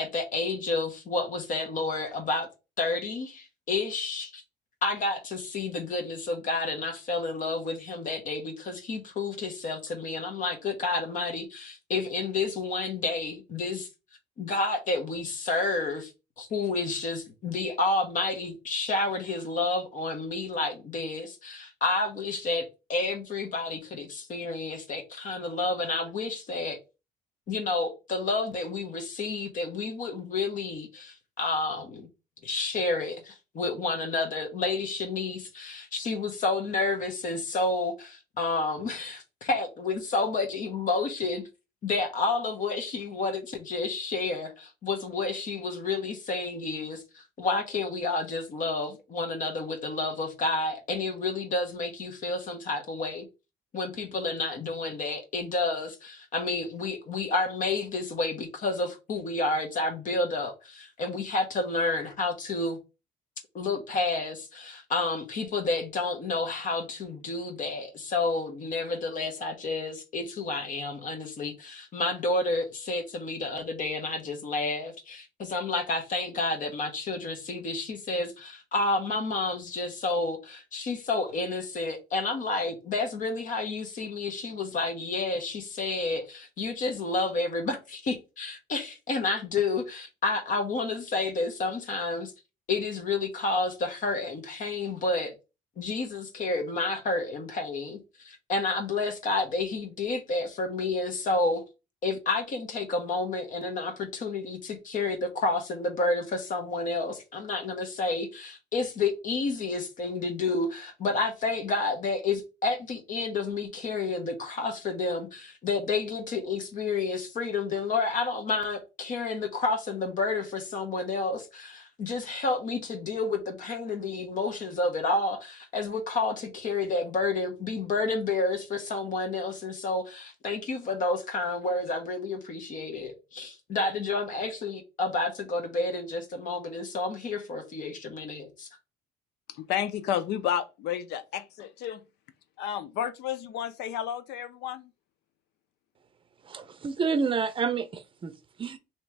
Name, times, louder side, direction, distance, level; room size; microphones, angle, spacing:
voice 1, 0.0-2.5 2.8-4.4 4.8-13.9 14.4-16.1 16.4-26.8 27.5-32.1 32.4-41.5 41.8-53.3 53.7-62.8 63.5-92.3 92.7-95.3 95.8-101.6 102.0-138.7, left 3 dB, 50° left, 1.2 m, -30 dB
voice 2, 139.5-142.0 142.6-144.9, left 10 dB, 75° left, 0.5 m, -31 dB
voice 3, 146.5-148.3 148.6-148.8, right 5 dB, 30° right, 0.6 m, -29 dB
3.1 x 3.0 x 4.6 m
cardioid pair, 110°, 17 cm